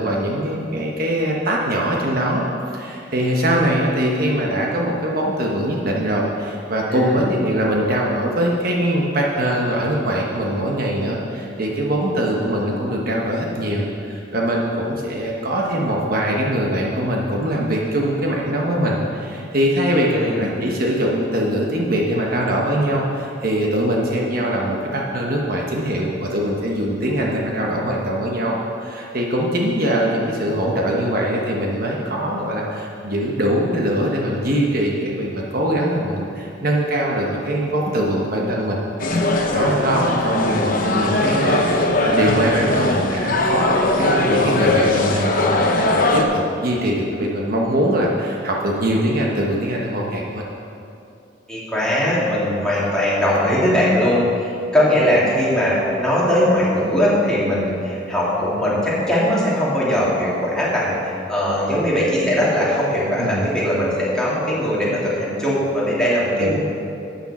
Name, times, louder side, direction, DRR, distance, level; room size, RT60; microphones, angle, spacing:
voice 1, 0.0-2.5 2.7-38.8 39.1-50.4 63.2-63.5 66.4-66.6, right 1 dB, 55° right, -2 dB, 1.1 m, -22 dB
voice 2, 6.9-7.2 20.1-20.5 51.5-66.6, equal, 5° left, -8 dB, 2.5 m, -20 dB
sound 1, 39.0-46.2, left 2 dB, 50° left, 0.8 m, -19 dB
12.0 x 8.8 x 4.3 m, 2.6 s
head